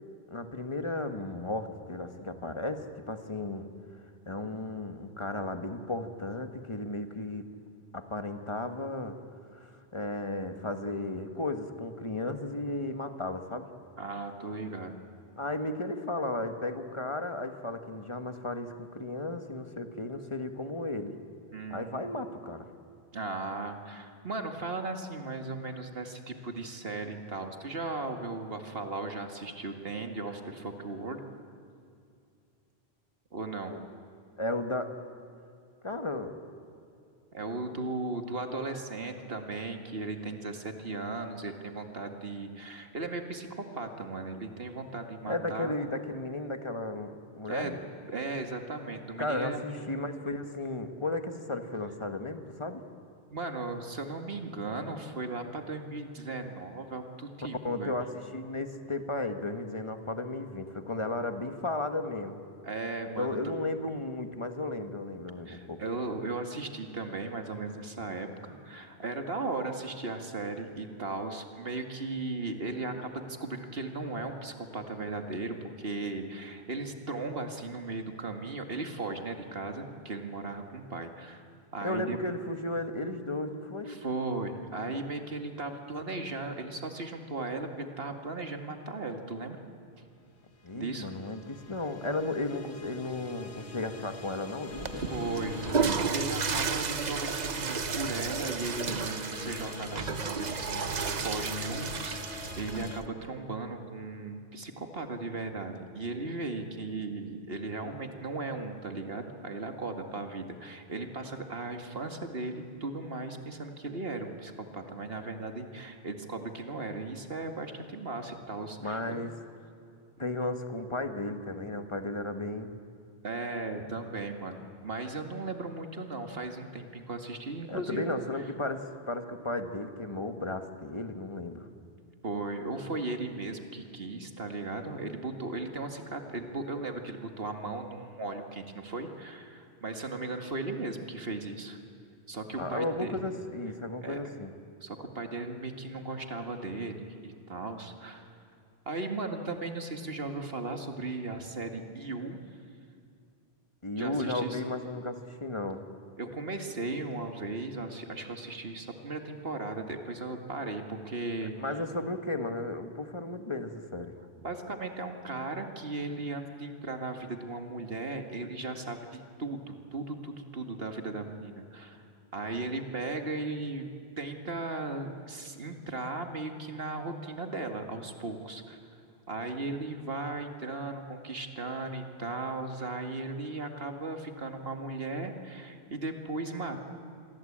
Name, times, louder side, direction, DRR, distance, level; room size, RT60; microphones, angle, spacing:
voice 1, 0.3-3.7 4.3-7.4 7.9-9.2 9.5-13.7 15.4-21.1 21.7-22.7 33.7-33.8 34.4-35.0 35.8-36.4 45.2-47.8 49.2-52.8 57.6-62.4 63.2-65.8 81.8-84.0 90.6-95.0 118.8-119.3 120.2-122.8 127.7-131.7 142.6-144.5 153.8-155.9 161.5-164.1, left 2 dB, 30° left, 7 dB, 1.6 m, -34 dB
voice 2, 14.0-15.0 21.5-22.1 23.1-31.2 33.3-33.8 37.3-45.8 47.5-47.8 48.0-49.8 53.3-57.9 62.6-63.4 65.5-81.4 81.7-82.2 83.9-89.6 90.7-91.1 94.9-119.2 123.2-128.2 132.2-141.8 142.3-143.2 144.0-144.3 144.8-148.3 148.9-152.4 154.0-154.6 156.2-161.6 164.4-172.1 172.3-173.9 174.2-178.8 179.3-186.8, right 3 dB, 60° right, 5 dB, 2.2 m, -37 dB
sound 1, 90.8-103.0, left 4 dB, 80° left, 1.9 m, -43 dB
Water / Toilet flush, 94.7-103.1, right 6 dB, 45° right, 0.9 m, -33 dB
27.5 x 21.5 x 8.7 m, 2.4 s
omnidirectional pair, 1.1 m